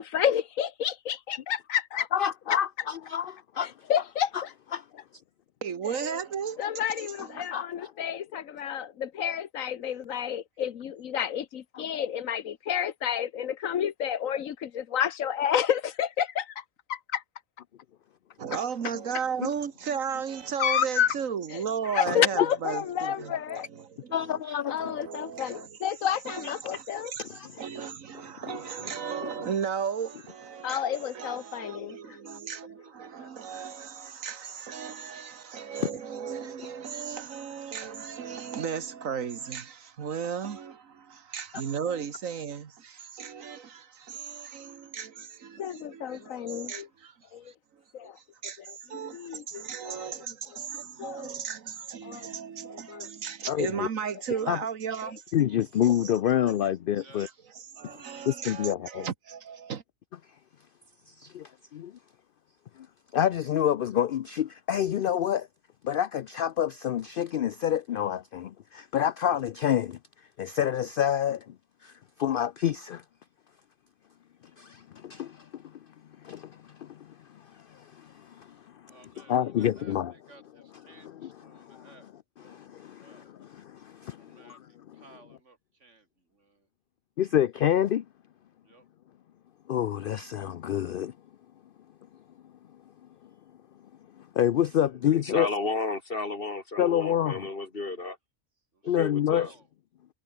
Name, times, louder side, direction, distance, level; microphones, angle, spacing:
voice 1, 0.0-2.1 3.9-4.5 6.1-6.2 6.6-16.5 16.9-17.2 20.6-21.1 21.5-21.6 21.9-23.7 24.7-27.1 30.6-32.0 32.2-32.4 45.6-46.9 47.3-47.4 47.9-48.2 48.4-50.0 51.0-51.3 52.0-52.3 52.9-53.1 55.5-55.6, left 9 dB, 80° left, 1.4 m, -30 dB
voice 2, 1.9-3.7 4.3-4.4 4.7-4.8 7.2-7.9 11.7-11.8 19.4-19.5 22.1-22.2 24.1-24.8 26.4-26.8 27.2-27.6 29.2-29.3 53.5-53.9 54.5-54.6 55.3-57.3 57.8-59.1 61.1-61.9 62.8-62.9 63.1-65.5 65.8-70.0 70.4-71.5 71.8-71.9 72.2-73.0 74.6-75.7 76.2-78.6 78.8-80.1 80.9-82.1 82.4-84.6 84.9-85.0 87.2-88.0 89.7-91.1 94.2-95.5 96.8-97.5 98.9-99.5, left 10 dB, 60° left, 0.6 m, -28 dB
voice 3, 5.6-6.8 7.2-7.5 18.4-24.4 24.8-27.3 27.6-47.2 47.5-47.8 48.2-55.2 57.2-59.8, right 7 dB, 80° right, 1.7 m, -35 dB
voice 4, 57.0-57.5 78.9-82.1 82.4-83.5 84.2-86.7 88.6-88.8 94.7-94.8 98.7-99.6, right 3 dB, 60° right, 3.2 m, -58 dB
voice 5, 95.1-98.2 98.8-99.5, left 2 dB, 45° left, 2.9 m, -33 dB
omnidirectional pair, 1.4 m